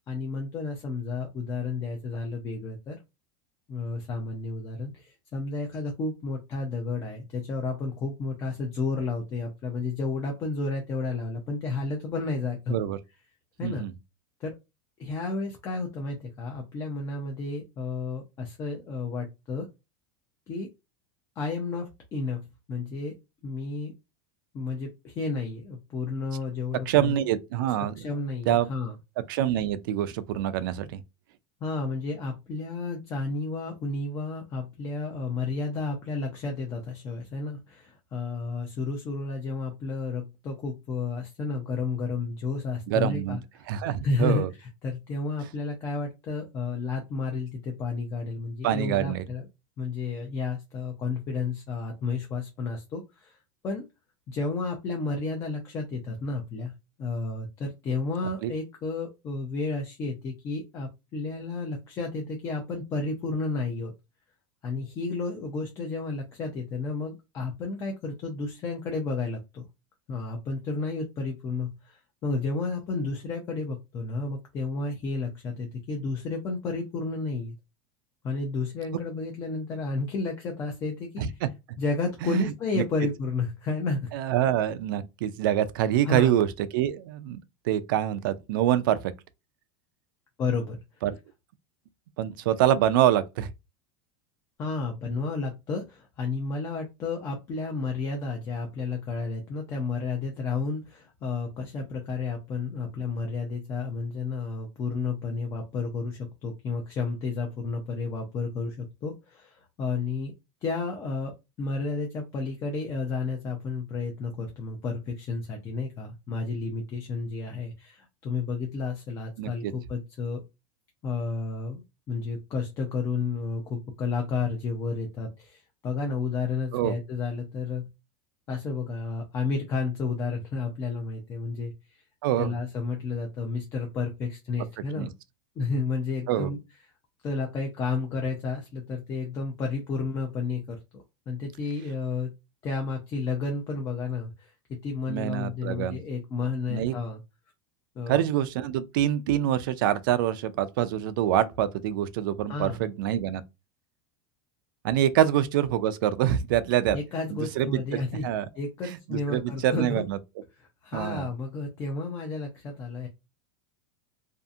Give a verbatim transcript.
आणि म्हणतो ना समजा उदाहरण द्यायचं झालं वेगळं तर अ, सामान्य उदाहरण. समजा एखादा खूप मोठा दगड आहे, त्याच्यावर आपण खूप मोठा असा जोर लावतोय आपला म्हणजे जेवढा पण जोर आहे तेवढा लावला, पण ते हालत पण नाही जागेवरून, बरोबर. आहे हं, ना? हं. तर ह्यावेळेस काय होतं माहिती आहे का? आपल्या मनामध्ये अ, असं अ, वाटतं, की आय एम नॉट इनफ म्हणजे मी म्हणजे हे नाहीये पूर्ण जेवढं सक्षम पण नाहीयेत. हां, सक्षम नाहीये. त्या हां. सक्षम नाहीयेत ती गोष्ट पूर्ण करण्यासाठी. हां, म्हणजे आपल्या जाणीवा-उणीवा, आपल्या अ, मर्यादा आपल्या लक्षात येतात अशा वेळेस आहे ना. अ, सुरू-सुरूला जेव्हा आपलं रक्त खूप अ, असतं ना गरम-गरम जोश असतं गरम नाही का? म्हणजे हो. तर तेव्हा आपल्याला काय वाटतं अ, लाथ मारेल तिथे पाणी काढेल म्हणजे पाणी एवढं काढणे. आपल्याला म्हणजे हे असतं कॉन्फिडन्स आत्मविश्वास पण असतो. पण जेव्हा आपल्या मर्यादा लक्षात येतात ना आपल्या अ, तर तेव्हा आपली एक अ, वेळ अशी येते, की आपल्याला लक्षात येतं, की आपण परिपूर्ण नाही आहोत. आणि ही लो गोष्ट जेव्हा लक्षात येते ना, मग आपण काय करतो दुसऱ्यांकडे बघायला लागतो. हां, आपण तर नाही आहोत परिपूर्ण. मग जेव्हा आपण दुसऱ्याकडे बघतो ना, मग तेव्हा हे लक्षात येतं, की दुसरे पण परिपूर्ण नाहीयेत. आणि खूप दुसऱ्यांकडे बघितल्यानंतर आणखी लक्षात असं येते, की जगात कोणीच नाहीये नक्कीच. परिपूर्ण आहे ना? अ, हां, नक्कीच. जगात खरी ही खरी हां. गोष्ट की अ, ते काय म्हणतात नो वन परफेक्ट. बरोबर. पर पण स्वतःला बनवावं लागतं. हां, बनवावं लागतं आणि मला वाटतं आपल्या मर्यादा ज्या आपल्याला कळाल्यात ना, त्या मर्यादेत राहून अ, कशाप्रकारे आपण आपल्या मर्यादेचा म्हणजे ना पूर्णपणे वापर करू शकतो किंवा क्षमतेचा पूर्णपणे वापर करू शकतो आणि त्या अ, मर्यादेच्या पलीकडे अ, जाण्याचा आपण प्रयत्न करतो मग परफेक्शनसाठी नाही का? माझी लिमिटेशन जी आहे, तुम्ही बघितलं असेल आजकाल नक्कीच. खूपच अ, म्हणजे कष्ट करून अ, खूप कलाकार जे वर येतात. बघा ना, उदाहरणच हो. घ्यायचं झालं तर असं बघा, आमिर खानचं उदाहरण आपल्याला माहिती आहे. म्हणजे हो, हो. त्याला असं म्हटलं जातं मिस्टर परफेक्शनिस्ट आहे ना. परफेक्शनिस्ट. म्हणजे हो. एकदम त्याला काही काम करायचं असलं तर ते एकदम परिपूर्णपणे करतो. आणि त्याची अ, त्यामागची लगन पण बघा ना, किती मन लावून मेहनत, त्याने लगन. म्हणजे एक म्हण आहे नाही, हां. अ, खरीच गोष्ट आहे ना. तो तीन तीन वर्ष, चार चार वर्ष, पाच पाच वर्ष तो वाट पाहतो ती गोष्ट जोपर्यंत हां. परफेक्ट नाही बनत. आणि एकाच गोष्टीवर फोकस करतो त्यातल्या त्यात. एकाच दुसरे गोष्टीमध्ये पिक्चर आणि हां, एकच सिनेमा दुसरे पिक्चर करतो नाही तो. बनवत तो. हां. हां, मग तेव्हा माझ्या लक्षात आलं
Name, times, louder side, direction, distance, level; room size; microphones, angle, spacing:
voice 1, 0.1-3.0 3.7-12.8 13.6-13.8 14.4-14.5 15.0-19.7 20.5-20.7 21.4-23.2 23.4-24.0 24.5-27.2 27.8-28.9 31.6-43.4 44.0-49.4 49.8-53.4 53.6-53.9 54.3-56.7 57.0-63.9 64.6-69.6 70.1-77.5 78.2-81.3 81.8-84.1 86.0-86.4 90.4-90.8 94.6-110.3 110.6-120.4 121.0-127.9 128.5-132.0 132.4-135.1 135.6-136.6 137.2-142.3 142.6-147.2 148.0-148.2 152.5-152.8 156.9-158.3 158.6-160.1 160.6-163.1, left 4 dB, 25° left, 0.4 m, -32 dB
voice 2, 13.6-13.9 26.9-28.0 28.5-28.7 29.3-31.0 42.9-43.4 43.7-44.5 48.6-49.2 58.4-58.5 81.2-81.5 82.2-82.9 84.1-87.4 87.7-89.1 91.0-91.2 92.2-93.5 119.4-119.7 126.7-126.9 132.2-132.5 135.0-135.1 136.3-136.5 145.1-146.0 146.7-147.0 148.1-153.4 154.8-157.0 157.3-157.8 158.2-158.5 158.9-160.2 160.9-161.3, right 11 dB, 75° right, 0.4 m, -25 dB
2.7 x 2.5 x 2.3 m
supercardioid pair, 170°, 11 cm